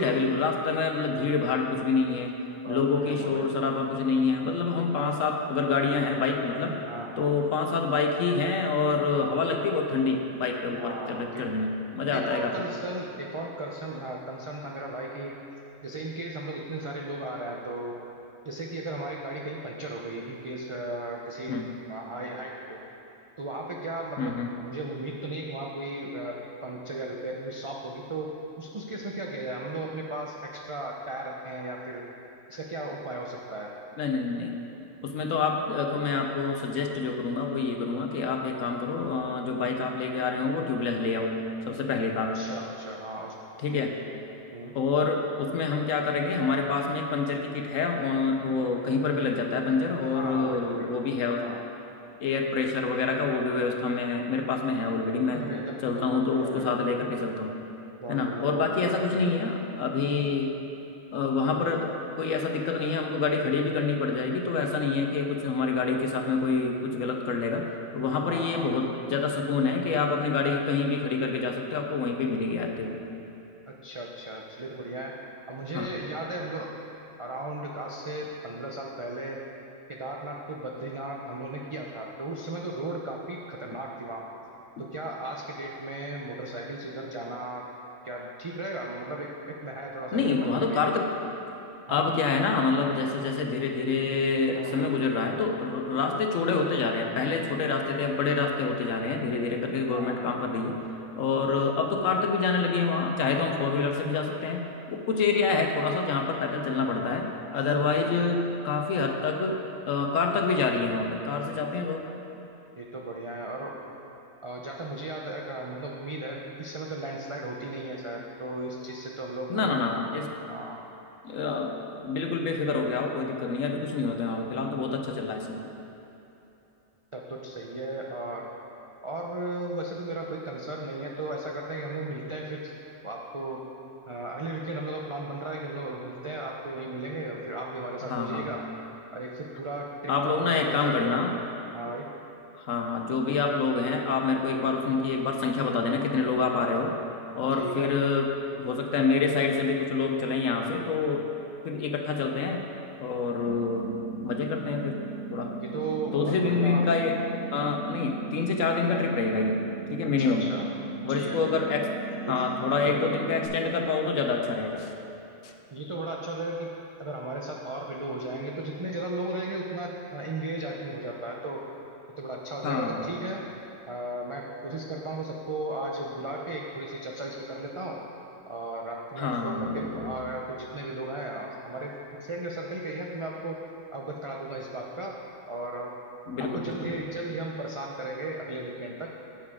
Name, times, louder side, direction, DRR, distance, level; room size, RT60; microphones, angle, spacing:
voice 1, 0.0-2.3 2.7-6.8 7.2-12.6 21.5-21.7 24.2-24.5 34.0-34.6 35.0-41.4 41.7-42.4 43.6-43.9 44.7-51.4 52.2-55.4 55.8-57.5 58.1-60.5 61.1-73.0 75.7-75.9 90.1-91.1 91.9-100.8 101.2-109.6 109.9-112.1 119.5-120.3 121.2-125.7 138.1-138.5 140.1-141.3 142.6-146.9 147.3-148.3 148.6-151.2 151.6-152.7 153.0-154.0 154.2-155.0 155.3-155.5 156.1-157.2 157.5-160.5 161.0-161.9 162.3-164.9 165.4-165.5 172.6-173.1 179.2-180.1 186.3-187.0, left 4 dB, 75° left, 4 dB, 1.1 m, -27 dB
voice 2, 2.6-3.5 6.7-7.4 10.7-11.4 12.1-15.4 15.8-18.0 18.4-21.6 21.9-22.8 23.4-28.3 28.6-32.1 32.5-33.7 42.2-43.3 43.7-44.1 44.5-44.7 50.1-50.9 51.4-51.6 55.3-56.7 58.0-58.9 68.2-68.7 73.7-75.2 75.5-76.7 77.2-79.4 79.9-84.2 84.8-87.7 88.0-90.8 91.9-92.2 94.5-94.9 99.9-100.3 101.3-101.5 107.7-108.2 112.8-113.8 114.4-119.7 120.5-120.8 127.1-128.5 129.0-132.7 133.0-133.7 134.0-138.8 139.1-141.1 141.7-142.1 147.5-147.9 155.6-156.8 160.2-160.7 161.1-161.6 162.2-163.1 165.7-171.7 172.2-173.5 173.9-178.0 178.5-183.6 183.9-185.2 185.5-186.0 186.4-189.2, right 2 dB, 55° right, -1 dB, 0.3 m, -36 dB
sound 1, 153.5-163.5, right 5 dB, 20° right, 1.5 m, -37 dB
9.6 x 7.3 x 3.6 m, 3.0 s
omnidirectional pair, 1.4 m